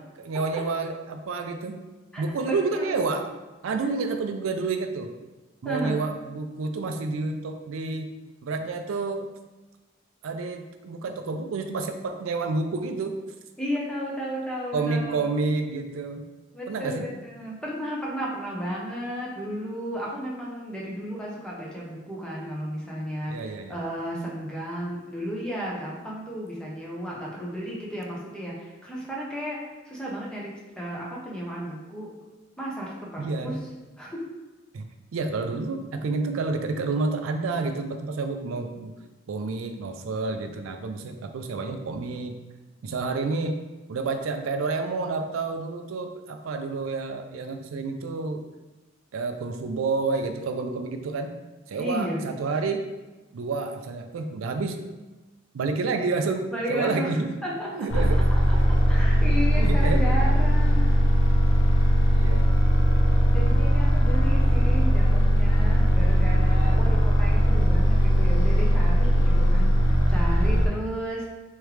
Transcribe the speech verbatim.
nyewa-nyewa apa gitu. Buku dulu juga nyewa. Aduh ingat aku juga dulu ingat tuh. Mau nyewa buku tuh masih di di beratnya tuh ada bukan toko buku itu masih nyewa buku gitu. Iya tahu tahu tahu. Komik-komik gitu. Pernah nggak sih? Pernah pernah pernah banget dulu. Aku memang dari dulu kan suka baca buku kan. Kalau misalnya ya, ya, ya. Uh, senggang dulu ya gampang tuh bisa nyewa, nggak perlu beli gitu ya maksudnya ya. Kalau sekarang kayak susah banget dari uh, apa penyewaan buku. Mas harus ke perpus. Iya kalau dulu aku ingin tuh kalau dekat-dekat rumah tuh ada gitu tempat saya mau komik, novel gitu. Nah aku bisa aku sewanya komik. Misal hari ini udah baca kayak Doraemon atau dulu tuh apa dulu ya yang sering itu ya Kung Fu Boy gitu kalau komik-komik gitu kan. Sewa iya. Satu hari dua misalnya, eh udah habis balikin lagi langsung balikin sewa lagi. Iya kan.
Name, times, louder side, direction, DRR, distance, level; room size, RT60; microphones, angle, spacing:
voice 1, 0.2-1.8 2.2-3.3 3.6-5.1 5.6-8.1 8.4-9.3 10.2-13.2 14.7-16.2 16.7-17.1 23.3-23.8 33.2-33.6 34.7-34.9 35.1-38.9 39.3-42.4 42.8-43.6 43.9-48.4 49.1-51.3 51.7-52.8 53.3-54.8 55.5-57.4 57.7-58.3 59.6-60.2 62.1-62.5 66.5-66.8, right 3 dB, 90° right, 6 dB, 0.4 m, -29 dB
voice 2, 2.1-3.0 5.6-6.0 13.6-15.3 16.5-32.1 32.6-33.6 34.0-34.3 51.7-52.2 56.5-57.1 57.4-58.0 58.3-60.9 63.3-71.3, equal, 5° left, -5 dB, 0.7 m, -33 dB
sound 1, 57.9-70.7, equal, 90° left, 0.7 m, -19 dB
3.6 x 3.2 x 3.2 m, 1.1 s
head